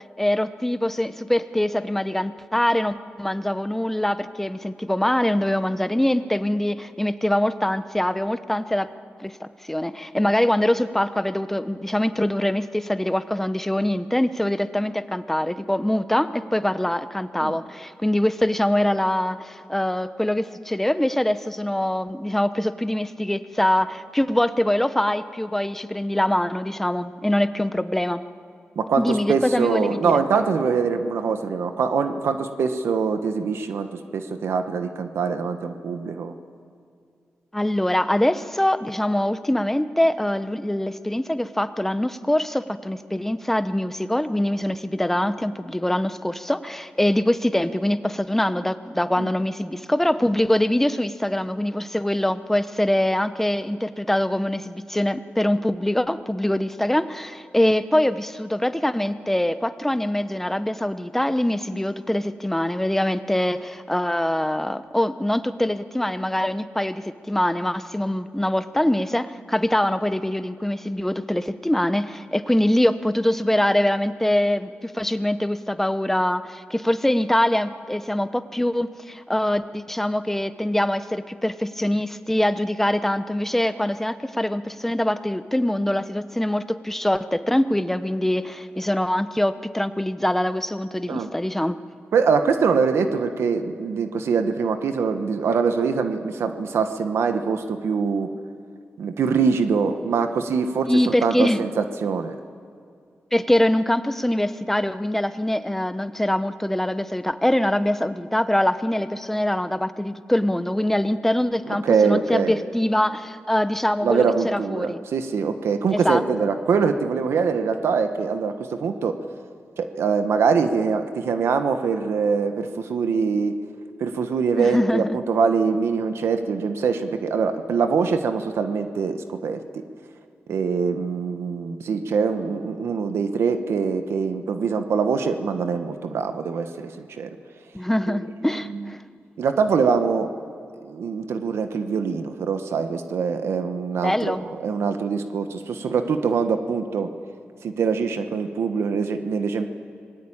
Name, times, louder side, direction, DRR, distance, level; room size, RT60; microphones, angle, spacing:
voice 1, 0.2-8.9 9.2-28.2 29.0-30.2 37.5-91.8 100.9-101.6 103.3-115.0 115.9-116.5 124.6-125.2 137.7-139.0 144.0-144.4, left 1 dB, 5° left, 11 dB, 1.0 m, -23 dB
voice 2, 28.7-33.9 34.1-36.4 49.2-49.3 91.1-91.3 92.1-98.3 99.0-102.4 111.7-112.5 114.0-119.1 119.8-123.5 124.0-129.8 130.5-137.3 138.1-138.2 138.5-138.8 139.4-140.3 140.8-144.4 144.6-147.1 147.6-149.6, right 5 dB, 85° right, 7 dB, 1.3 m, -23 dB
26.5 x 19.5 x 8.8 m, 2.3 s
cardioid pair, 85°, 4 cm